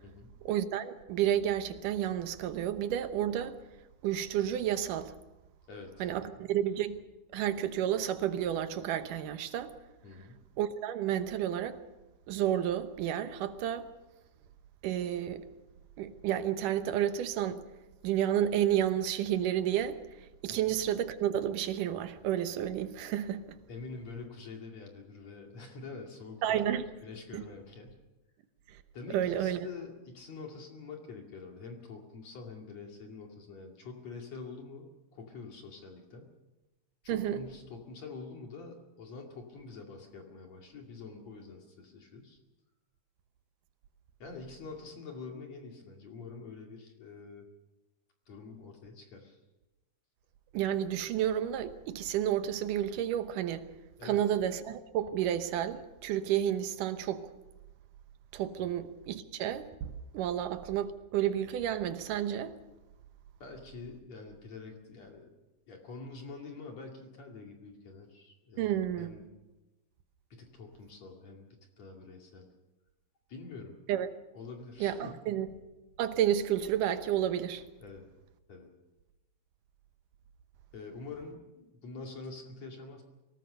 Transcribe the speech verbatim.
O yüzden birey gerçekten yalnız kalıyor. Bir de orada uyuşturucu yasal. Evet. Hani akıl verilebilecek her kötü yola sapabiliyorlar çok erken yaşta. Hı hı. O yüzden mental olarak zorlu bir yer. Hatta eee ya internette aratırsan dünyanın en yalnız şehirleri diye ikinci sırada Kanadalı bir şehir var. Öyle söyleyeyim. Eminim böyle kuzeyde bir yerdedir ve değil mi? Soğuk ve Aynen. güneş görmeyen bir yer. Demek ki Öyle ikisi öyle. de ikisinin ortasını bulmak gerekiyor herhalde. Hem toplumsal hem bireyselin ortasına. Yani çok bireysel oldu mu kopuyoruz sosyallikten. Çok toplums- toplumsal oldu mu da o zaman toplum bize baskı yapmaya başlıyor. Biz onu, o yüzden stres yaşıyoruz. Yani ikisinin ortasını da bulabilmek en iyisi bence. Umarım öyle bir e, durum ortaya çıkar. Yani düşünüyorum da ikisinin ortası bir ülke yok. Hani Evet. Kanada desen çok bireysel. Türkiye, Hindistan çok toplum iç içe. Vallahi aklıma öyle bir ülke gelmedi. Sence? Belki yani bilerek yani ya konunun uzmanı değilim ama belki İtalya gibi ülkeler e, Hmm, hem bir tık toplumsal hem bir tık daha bireysel. Bilmiyorum. evet. Olabilir. Ya Akdeniz, Akdeniz kültürü belki olabilir. Evet. Evet. E, umarım bundan sonra sıkıntı yaşamaz.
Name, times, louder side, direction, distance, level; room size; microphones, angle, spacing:
voice 1, 0.5-3.6 4.0-5.1 6.0-7.0 7.3-9.7 10.6-11.8 12.3-13.9 14.8-15.5 16.0-17.6 18.0-20.0 20.4-23.6 26.4-26.9 27.3-27.4 28.7-28.8 29.1-29.7 37.1-37.4 50.5-53.7 54.0-57.3 58.3-62.6 68.6-69.2 73.9-74.1 74.8-75.5 76.0-77.6, right 10 dB, 70° right, 2.2 m, -31 dB
voice 2, 5.7-6.5 10.0-10.4 20.5-20.6 23.7-26.7 27.0-27.9 28.9-36.3 37.0-42.4 44.2-47.5 48.3-49.4 54.0-54.2 58.6-58.7 63.4-65.3 65.7-69.3 70.3-71.5 71.8-72.5 73.3-73.8 74.3-75.3 77.8-78.0 78.5-78.7 80.7-83.0, left 4 dB, 45° left, 3.2 m, -46 dB
23.5 x 19.0 x 6.7 m
omnidirectional pair, 4.6 m